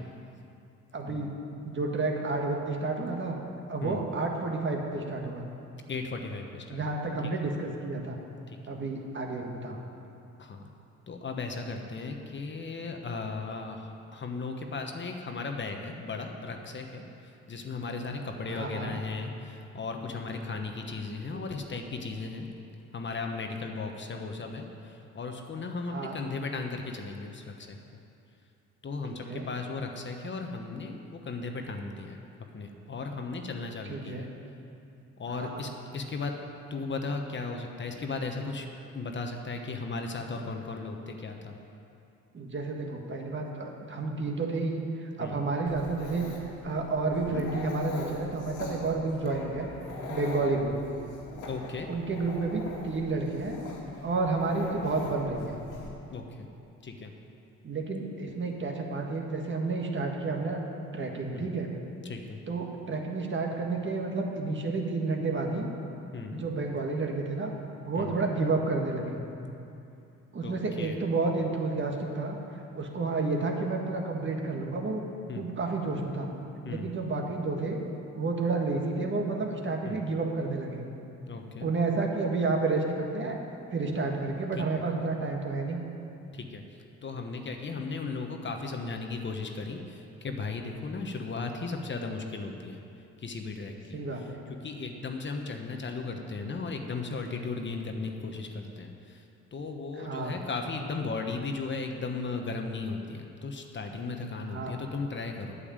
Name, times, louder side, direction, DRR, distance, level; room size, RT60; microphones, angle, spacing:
voice 1, 0.9-1.3 1.6-3.4 3.7-5.4 6.7-8.2 8.7-9.8 18.5-19.0 25.8-26.2 29.0-29.4 33.8-34.3 35.3-35.7 42.3-46.3 46.6-49.7 50.1-50.8 51.9-53.6 54.0-55.6 57.6-60.6 60.9-61.7 62.5-65.7 66.3-67.5 67.8-69.2 70.3-72.4 72.7-75.0 75.3-76.3 76.6-77.8 78.1-80.8 81.6-83.4 83.7-85.8 93.9-94.4 100.0-100.4 104.5-104.8, right 3 dB, 40° right, 1 dB, 1.6 m, -30 dB
voice 2, 5.9-6.8 8.5-8.8 10.4-10.7 11.1-17.0 17.5-22.5 22.9-27.8 28.8-32.2 32.5-34.3 35.2-36.3 36.7-38.7 38.9-41.6 45.2-45.4 51.5-51.9 56.1-56.5 56.8-57.1 61.3-61.5 62.0-62.4 66.1-66.4 67.9-68.2 70.4-71.0 75.3-75.4 76.6-76.9 79.8-80.0 81.2-81.7 84.6-84.7 86.3-86.6 87.0-92.8 93.2-94.0 94.5-99.2 99.5-105.6, left 3 dB, 40° left, 4 dB, 1.1 m, -36 dB
Dog, 45.7-55.9, left 2 dB, 90° left, 2.2 m, -41 dB
8.7 x 7.1 x 8.8 m, 2.7 s
cardioid pair, 90°, 30 cm